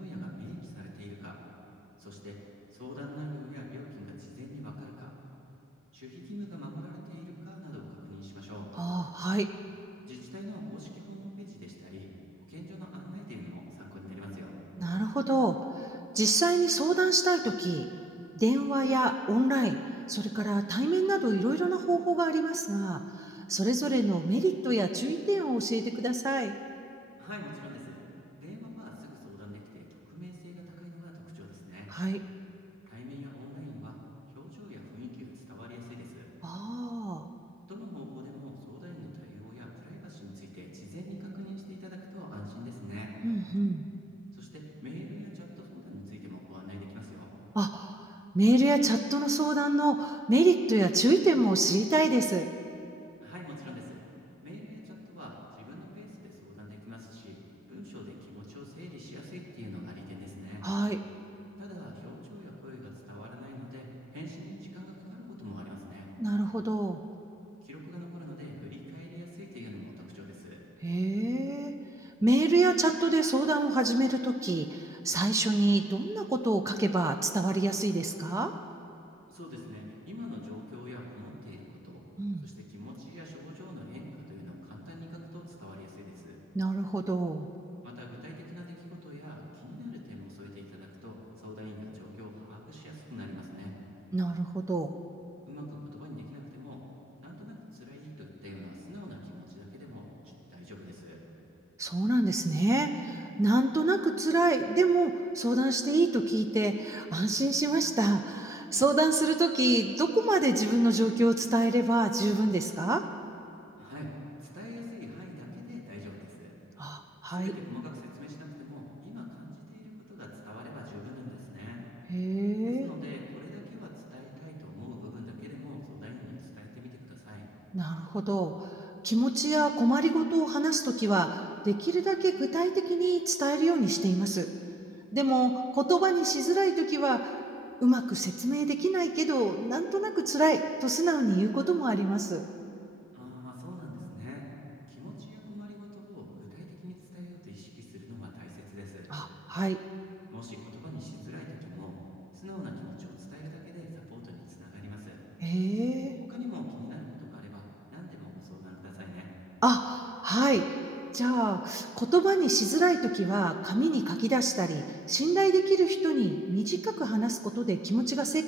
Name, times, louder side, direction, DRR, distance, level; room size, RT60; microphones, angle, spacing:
voice 1, 0.0-1.4 2.0-2.4 2.7-5.1 5.9-8.7 10.0-12.1 12.5-14.5 27.2-28.0 28.4-31.9 32.9-34.0 34.3-36.3 37.7-43.1 44.3-47.3 53.2-54.0 54.4-57.4 57.7-60.6 61.6-66.1 67.6-70.6 79.3-82.0 82.4-86.4 87.8-93.7 95.5-96.8 97.2-101.2 113.8-114.1 114.5-116.5 117.3-121.8 122.6-127.5 143.1-144.4 144.9-149.1 150.3-152.0 152.3-155.2 156.3-157.6 157.9-159.3, left 1 dB, 75° right, -4 dB, 2.1 m, -44 dB
voice 2, 8.8-9.5 14.8-17.9 18.4-19.8 20.1-26.6 31.9-32.2 36.4-37.3 43.2-43.8 47.6-52.5 60.6-61.0 66.2-67.0 70.8-71.7 72.2-78.5 82.2-82.5 86.5-87.5 94.1-94.9 101.8-113.0 116.8-117.5 122.1-122.9 127.7-128.7 129.0-134.5 135.1-137.4 137.8-142.4 149.1-149.8 155.4-156.1 159.6-168.4, right 2 dB, 15° right, 6 dB, 0.3 m, -27 dB
18.0 x 8.7 x 3.5 m, 2.8 s
head